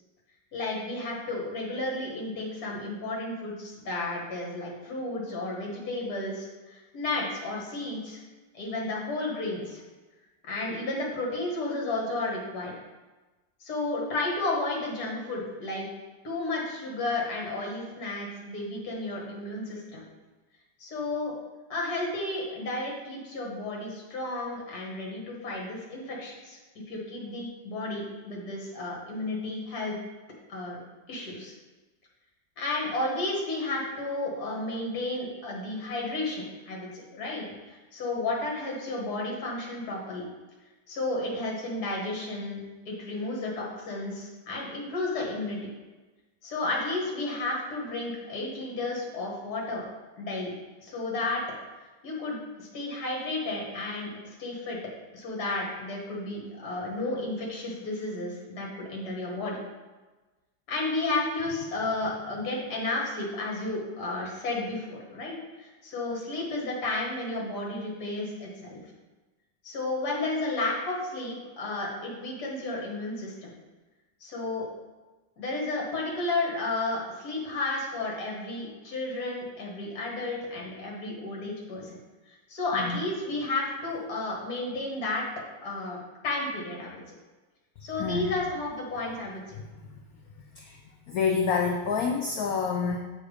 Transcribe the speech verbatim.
Like we have to regularly intake some important foods, that is like fruits or vegetables, nuts or seeds, even the whole grains, and even the protein sources also are required. So try to avoid the junk food like too much sugar and oily snacks, they weaken your immune system. So a healthy diet keeps your body strong and ready to fight these infections if you keep the body with this uh, immunity health uh, issues. And always we have to uh, maintain uh, the hydration, I would say, right? So water helps your body function properly. So it helps in digestion, it removes the toxins and improves the immunity. So at least we have to drink eight liters of water daily, so that you could stay hydrated and stay fit, so that there could be uh, no infectious diseases that could enter your body. And we have to uh, uh, get enough sleep, as you uh, said before, right? So sleep is the time when your body repairs itself. So when there is a lack of sleep, uh, it weakens your immune system. So there is a particular uh, sleep hours for every children, every adult and every old age person. So at least we have to uh, maintain that uh, time period, I would say. So these are some of the points I would say. Very valid points. Um,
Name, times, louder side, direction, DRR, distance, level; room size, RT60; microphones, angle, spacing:
voice 1, 0.5-8.2 8.5-9.8 10.4-12.7 13.6-15.9 16.2-20.0 20.8-21.4 21.7-26.6 26.9-30.0 30.5-30.8 31.1-31.5 32.6-40.3 40.9-45.6 46.4-49.9 50.2-50.5 50.8-51.4 52.0-54.8 55.1-59.6 60.7-68.8 69.6-73.5 74.2-74.7 75.4-82.0 82.3-85.2 85.6-86.0 86.2-87.1 87.8-89.4, left 2 dB, 55° left, -2 dB, 1.9 m, -32 dB
voice 2, 88.0-88.4 89.6-90.0 90.5-90.8 91.1-93.0, left 5 dB, 80° left, 3 dB, 0.8 m, -28 dB
7.0 x 3.6 x 4.9 m, 1.2 s
omnidirectional pair, 2.1 m